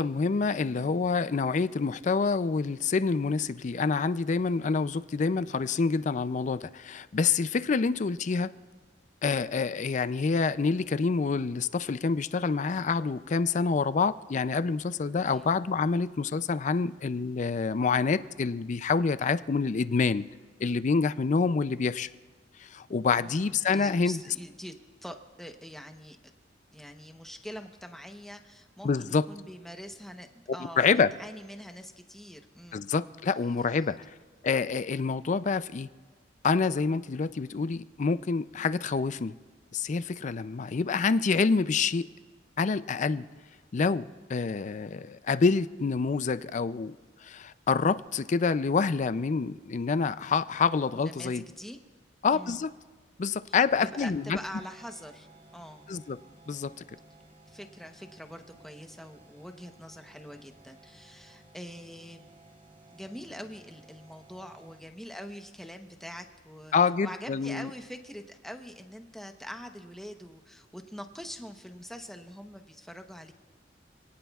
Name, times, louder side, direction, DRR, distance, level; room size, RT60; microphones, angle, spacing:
voice 1, 0.0-8.5 9.2-20.3 20.6-22.1 22.6-24.2 28.8-29.2 30.8-31.1 32.7-34.0 34.4-35.9 36.4-39.4 39.7-42.1 42.6-43.3 43.7-47.0 47.2-51.4 52.2-52.7 53.2-54.4 55.9-56.2 56.5-56.7 66.7-67.7, left 4 dB, 40° left, 15 dB, 0.4 m, -27 dB
voice 2, 23.2-26.2 26.7-32.9 50.9-51.8 52.3-52.6 53.5-55.3 55.5-55.9 57.5-62.3 62.9-66.7 67.0-73.3, equal, ahead, 5 dB, 0.9 m, -44 dB
sound 1, 53.7-65.1, right 2 dB, 40° right, 3.8 m, -56 dB
28.0 x 18.0 x 2.4 m, 1.4 s
head